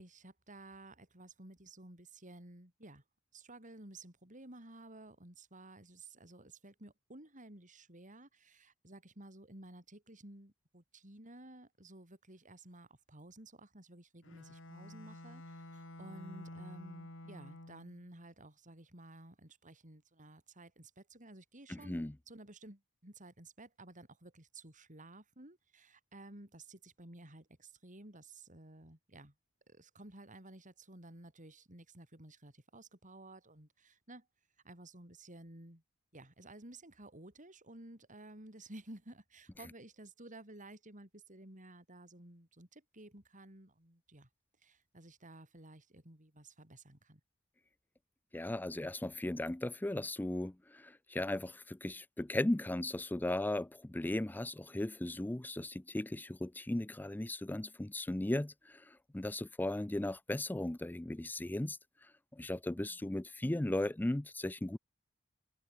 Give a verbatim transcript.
ich habe da etwas, womit ich so ein bisschen, ja, struggle, so ein bisschen Probleme habe. Und zwar ist es, also es fällt mir unheimlich schwer, sag ich mal so, in meiner täglichen Routine so wirklich erstmal auf Pausen zu achten, dass ich wirklich regelmäßig Pausen mache. Und ähm, ja, dann halt auch, sage ich mal, entsprechend zu einer Zeit ins Bett zu gehen. Also ich gehe schon Mhm. zu einer bestimmten Zeit ins Bett, aber dann auch wirklich zu schlafen. Ähm, das zieht sich bei mir halt extrem. Das, äh, ja, es kommt halt einfach nicht dazu. Und dann natürlich, am nächsten Tag fühlt man sich relativ ausgepowert und ne, einfach so ein bisschen, ja, ist alles ein bisschen chaotisch. Und ähm, deswegen hoffe ich, dass du da vielleicht jemand bist, der mir da so, ein, so einen Tipp geben kann. Und ja, dass ich da vielleicht irgendwie was verbessern kann. Ja, also erstmal vielen Dank dafür, dass du ja einfach wirklich bekennen kannst, dass du da Problem hast, auch Hilfe suchst, dass die tägliche Routine gerade nicht so ganz funktioniert und dass du vor allem dir nach Besserung da irgendwie dich sehnst. Und ich glaube, da bist du mit vielen Leuten tatsächlich 'n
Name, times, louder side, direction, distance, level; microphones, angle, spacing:
voice 1, 0.0-3.0 3.3-29.3 29.7-34.3 34.6-35.8 36.1-44.3 44.6-47.2 62.7-63.1, right 2 dB, 40° right, 6.3 m, -54 dB
Bowed string instrument, 14.2-18.0, left 1 dB, 65° left, 5.9 m, -50 dB
voice 2, 21.7-22.1 48.3-61.8 62.3-64.8, left 1 dB, 10° left, 0.4 m, -37 dB
head